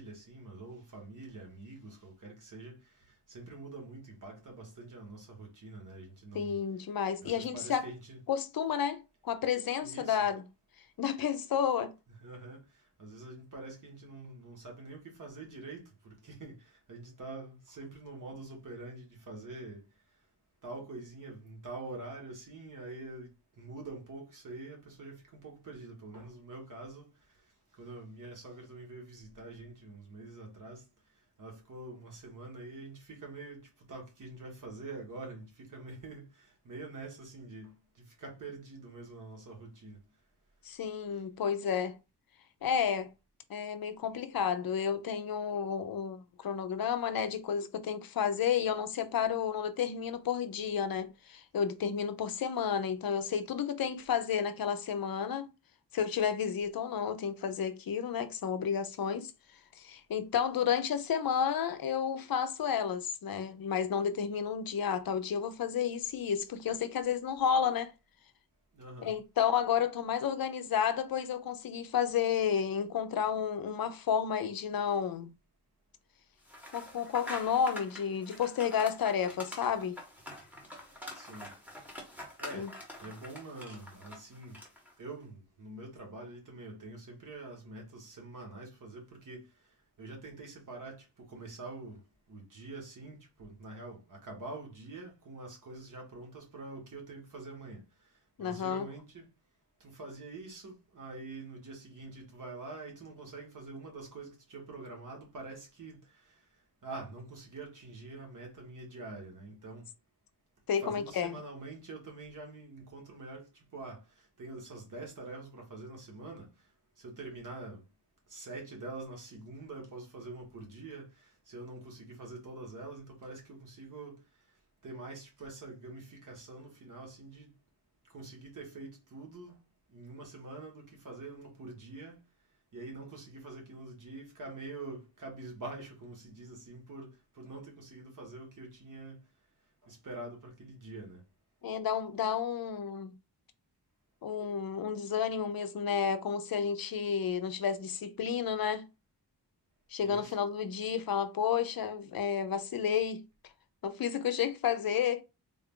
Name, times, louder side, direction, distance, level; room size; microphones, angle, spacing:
voice 1, 0.0-6.6 7.2-8.2 9.8-10.2 12.2-19.8 20.6-23.3 23.6-27.1 27.7-30.8 31.4-40.0 41.1-41.2 68.7-69.2 81.1-81.5 82.4-84.6 85.0-89.5 90.0-92.0 92.3-97.8 98.4-99.3 99.8-106.4 106.8-109.9 110.8-116.5 117.0-117.8 118.3-124.2 124.8-127.5 128.1-132.2 132.7-139.2 139.8-141.2 150.0-150.4, right 2 dB, 50° right, 1.4 m, -46 dB
voice 2, 6.3-7.9 8.3-10.5 11.0-11.9 40.6-42.0 42.6-43.1 43.5-55.5 55.9-59.3 59.8-67.9 69.0-75.3 76.7-80.0 82.5-82.7 98.4-98.9 110.7-111.3 141.6-143.1 144.2-148.9 149.9-153.2 153.8-155.2, left 8 dB, 60° left, 0.5 m, -31 dB
sound 1, 76.4-84.9, left 1 dB, 5° right, 0.9 m, -46 dB
3.8 x 2.3 x 3.6 m
wide cardioid pair, 175°, 41 cm